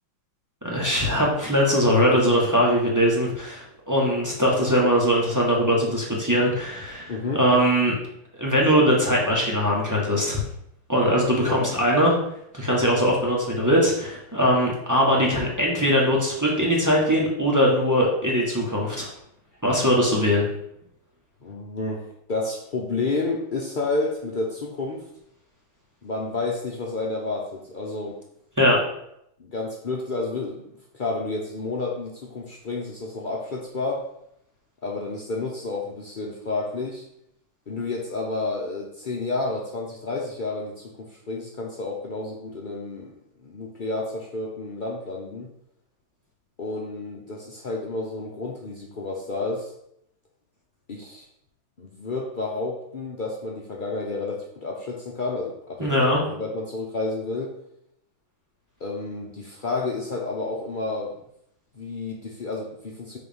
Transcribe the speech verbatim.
Ich habe letztens auf Reddit so eine Frage gelesen und dachte, es wäre mal so interessant, darüber zu diskutieren. Mhm. Ähm, Wenn du eine Zeitmaschine haben könntest, und also du bekommst eine, du kannst sie auch so oft benutzen, wie du willst, ähm, aber die kann entweder nur zurück in die Zeit gehen oder nur in die Zukunft. Was würdest du wählen? Mhm. Das Problem ist halt mit der Zukunft, man weiß nicht, was einen erwartet. Also Ja, ganz blöd gesagt, also klar, wenn du jetzt einen Monat in die Zukunft springst, ist das noch abschätzbar, aber dann ist der Nutzen auch ein bisschen fraglich. Wenn du jetzt aber äh, zehn Jahre, zwanzig, dreißig Jahre in die Zukunft springst, kannst du auch genauso gut in einem nuklear zerstörten Land landen. Und das ist halt immer so ein Grundrisiko, was da ist. Ich würde behaupten, dass man die Vergangenheit ja relativ gut abschätzen kann, also abhängig davon, ja, wie weit man zurückreisen will. Ähm, die Frage ist halt aber auch immer, wie, defi- also wie funktioniert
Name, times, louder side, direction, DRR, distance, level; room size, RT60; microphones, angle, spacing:
voice 1, 0.6-7.9 8.4-10.4 10.9-12.1 12.5-19.1 19.6-20.4 28.6-28.8 55.8-56.2, equal, 10° right, -3 dB, 1.4 m, -21 dB
voice 2, 7.1-7.4 11.4-11.7 21.4-25.0 26.0-28.2 29.4-30.6 30.9-34.0 34.8-37.0 37.7-43.1 43.4-45.5 46.6-49.7 50.9-51.3 51.8-57.5 58.8-61.2 61.7-63.2, left 3 dB, 80° left, -1 dB, 0.4 m, -30 dB
7.4 x 3.4 x 5.5 m, 0.75 s
omnidirectional pair, 2.2 m